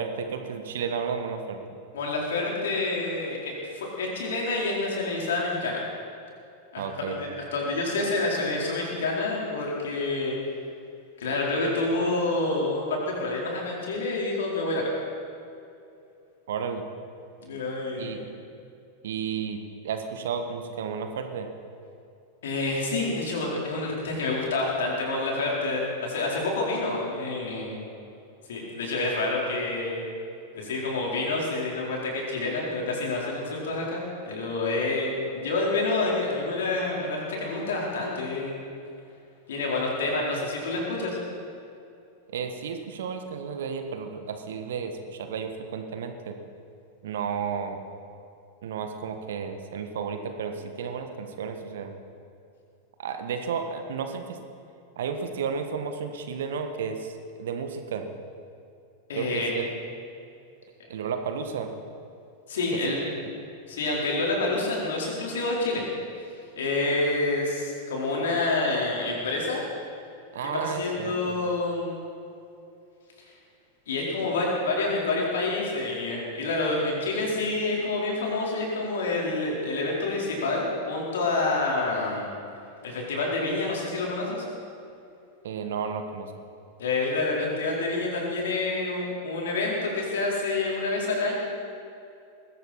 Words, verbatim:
Creo que es chilena, ¿no? Mon Laferte. Mon Laferte es chilena y es nacionalizada mexicana. Hasta donde yo sé, se nacionalizó mexicana porque, claro, creo que tuvo parte problemas acá en Chile y dijo que voy a ver. Órale. ¿Y, ¿Y has escuchado música de Mon Laferte? Eh, sí, de hecho, es un artista que me gusta bastante, Mon Laferte. Hace, hace poco vino. Eh, sí, de hecho es raro que decir como vino se dio cuenta que es chilena, pero casi no hacen insultos acá. Pero eh, yo al menos es una artista que me gusta bastante. Tiene buenos temas, no sé si tú la escuchas. Eh, sí, he escuchado varias canciones de ella, pero así de escucharla yo frecuentemente. No, no es como que sea mi favorita, pero sí tiene buenas canciones, o sea. De hecho, no sé, hay un festival muy famoso en Chile, ¿no? Que es de música. Creo que eh, es el Lollapalooza. Sí, el, sí, aunque el Lollapalooza no es exclusivo de Chile. Es como una empresa ah, que va haciendo. Y hay como varios, varios en varios países. Y claro, en Chile sí es como bien famoso, es como el, el evento principal junto a el Festival de Viña, no sé si lo conoces. Eh, no, no lo conozco. Eh, el Festival de Viña también es un, un evento que se hace una vez al año.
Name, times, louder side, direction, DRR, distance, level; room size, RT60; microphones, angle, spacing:
voice 1, 0.0-1.6 6.8-7.2 16.5-16.9 18.0-18.2 19.0-21.5 42.3-46.4 47.0-47.8 48.6-51.9 53.0-54.4 54.9-58.1 59.2-59.7 60.9-61.7 62.7-62.8 63.1-63.2 70.3-71.4 85.4-86.3, right 6 dB, 60° right, 7 dB, 1.4 m, -32 dB
voice 2, 1.9-5.8 6.7-10.3 11.2-14.9 17.4-18.1 22.4-27.8 28.5-30.0 30.5-38.6 39.5-41.2 59.1-59.6 62.5-63.0 63.7-65.8 66.6-69.6 70.5-72.0 73.9-82.3 82.8-84.4 86.8-91.4, left 2 dB, 60° left, -3 dB, 4.2 m, -28 dB
20.5 x 15.0 x 4.4 m, 2.6 s
figure-of-eight pair, 90°, 0 cm